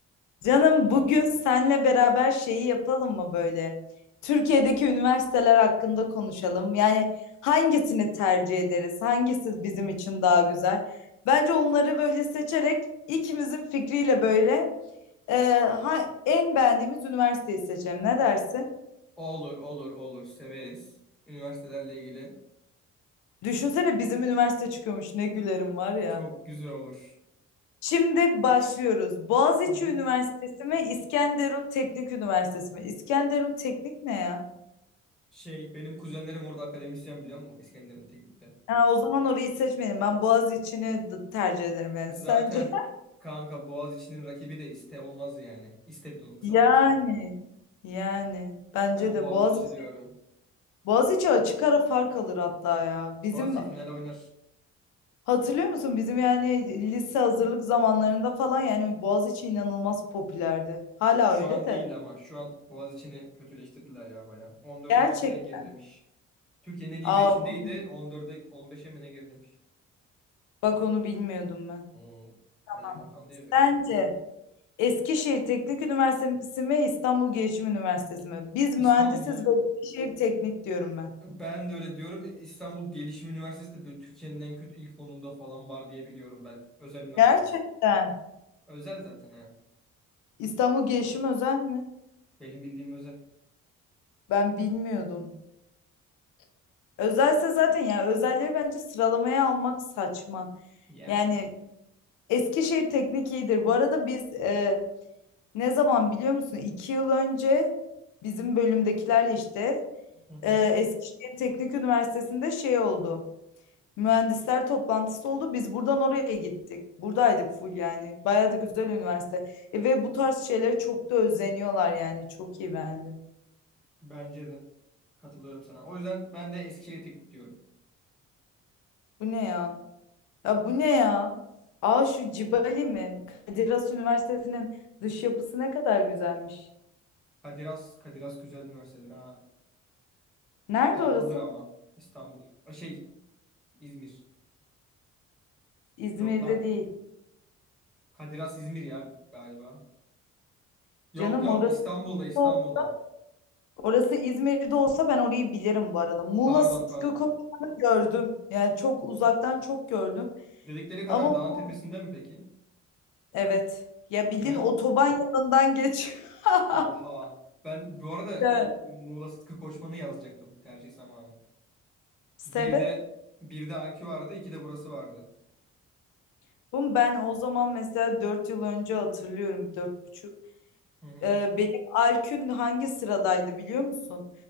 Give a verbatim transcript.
Canım bugün seninle beraber şeyi yapalım mı böyle? Türkiye'deki üniversiteler hakkında konuşalım. Yani hangisini tercih ederiz? Hangisi bizim için daha güzel? Bence onları böyle seçerek ikimizin fikriyle böyle e, ha- en beğendiğimiz üniversiteyi seçelim. Ne dersin? Olur, olur, olur. Severiz. Üniversitelerle ilgili Düşünsene bizim üniversite çıkıyormuş. Ne gülerim var ya. çok güzel olur. Şimdi başlıyoruz. Hı Boğaziçi hı. Üniversitesi mi, İskenderun Teknik Üniversitesi mi? İskenderun Teknik ne ya? Şey, benim kuzenlerim orada akademisyen biliyor musun? İskenderun Teknik'te. Ha, o zaman orayı seçmeyelim. Ben Boğaziçi'ni d- tercih ederim yani. Sence? Zaten kanka Boğaziçi'nin rakibi de iste olmaz yani. İste bile sayılmaz. Yani. Yani. Bence Ben de Boğaziçi Boğaziçi. diyorum. Boğaziçi açık ara fark alır hatta ya. Bizim Boğaziçi final oynar. hatırlıyor musun? Bizim yani lise hazırlık zamanlarında falan yani Boğaziçi inanılmaz popülerdi. Hala Şu öyle an değil de. ama. Şu an Boğaziçi'ni kötüleştirdiler ya bayağı. on dörde kaç mı ne Gerçekten. gerilemiş. Türkiye'nin en iyi Aa, beşindeydi. on dörde on beşe mi ne gerilemiş. bak onu bilmiyordum ben. Hmm. Benim kankam da yapıyor. Sence Eskişehir Teknik Üniversitesi mi İstanbul Gelişim Üniversitesi mi? Biz mühendisiz ve İstanbul. Eskişehir Teknik diyorum ben. Ben de öyle diyorum. İstanbul Gelişim Üniversitesi de böyle Türkiye'nin en kötü ilk onunda falan var diye biliyorum ben. Özel üniversite. Gerçekten. Özel zaten ha. İstanbul Gelişim özel mi? Benim bildiğim özel. Ben bilmiyordum. Özelse zaten ya özelleri bence sıralamaya almak saçma. Yani. Yani Eskişehir Teknik iyidir. Bu arada biz e, ne zaman biliyor musun? İki yıl önce bizim bölümdekilerle işte Hı e, hı. Eskişehir Teknik Üniversitesi'nde şey oldu. Mühendisler toplantısı oldu. Biz buradan oraya gittik. Buradaydık full yani. Bayağı da güzel üniversite. E, ve bu tarz şeylere çok da özeniyorlar yani. Çok iyi bence. Bence de. Katılıyorum sana. O yüzden ben de Eskişehir Teknik diyorum. Bu ne ya? Ya bu ne ya? Aa şu Cibali mi? Kadir Has Üniversitesi'nin dış yapısı ne kadar güzelmiş. Kadir Has, Kadir Has güzel üniversitedir ha. Nerede Pahalıdır orası? ama. İstanbul. A, Şey, İzmir. Yok İzmir'de lan. değil. Kadir Has İzmir ya galiba. Yok Canım yok orası İstanbul'da İstanbul'da. olsa, orası İzmir'de olsa ben orayı bilirim bu arada. Muğla Var var Sıtkı var. Koçman'ı gördüm. Yani çok uzaktan çok gördüm. Dedikleri kadar Ama dağın tepesinde mi peki? evet. Ya bildiğin Ne? otoban yanından geç. Oha. Ben bu arada Evet. Muğla Sıtkı Koçman'ı yazacaktım tercih zamanı. Bir Sebep? de bir de A Q vardı, iki de burası vardı. Oğlum ben o zaman mesela dört yıl önce hatırlıyorum. Dört buçuk. Hı hı. Ee, benim Alkün hangi sıradaydı biliyor musun?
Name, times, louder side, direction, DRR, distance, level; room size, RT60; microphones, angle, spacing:
voice 1, 0.4-3.8 4.2-7.1 7.4-10.8 11.3-12.8 13.1-14.7 15.3-18.7 23.4-26.2 27.8-30.3 30.6-34.5 38.7-42.8 46.4-47.3 47.8-49.6 50.8-53.6 55.3-61.8 64.9-65.6 67.0-67.7 70.6-71.8 72.7-73.0 73.5-74.2 74.8-81.1 87.2-87.5 87.8-88.2 90.4-91.9 94.3-95.3 97.0-100.5 101.1-101.6 102.3-104.8 105.5-107.7 108.2-109.8 110.4-113.2 114.0-116.5 117.0-119.4 119.7-123.2 129.2-129.8 130.4-131.4 131.8-134.7 135.0-136.6 140.7-141.4 146.0-146.8 151.2-151.7 152.4-152.9 153.8-156.7 157.0-157.3 157.6-160.3 161.1-161.6 163.3-163.7 164.1-166.9 168.4-168.7 172.5-172.9 176.7-180.0 180.2-180.3 181.2-184.2, left 5 dB, 90° left, 5 dB, 0.5 m, -25 dB
voice 2, 19.2-20.9 21.3-22.4 26.1-27.2 29.7-30.0 35.3-38.5 42.0-42.7 43.2-46.6 49.0-50.1 53.3-54.3 61.3-66.0 66.6-69.4 71.9-72.3 72.7-73.6 78.8-79.5 81.2-87.2 88.7-89.5 92.4-93.2 100.9-101.3 110.3-110.7 124.0-124.6 125.2-127.5 137.4-139.4 141.0-141.7 142.0-143.0 143.8-144.2 146.2-146.6 148.1-149.8 151.1-152.9 156.5-157.2 160.6-162.5 164.4-164.7 166.8-167.4 167.6-168.5 168.8-171.3 172.5-173.0 173.4-175.3 181.0-181.3, right 1 dB, ahead, -4 dB, 1.1 m, -40 dB
3.3 x 2.2 x 2.5 m, 0.83 s
cardioid pair, 90°, 30 cm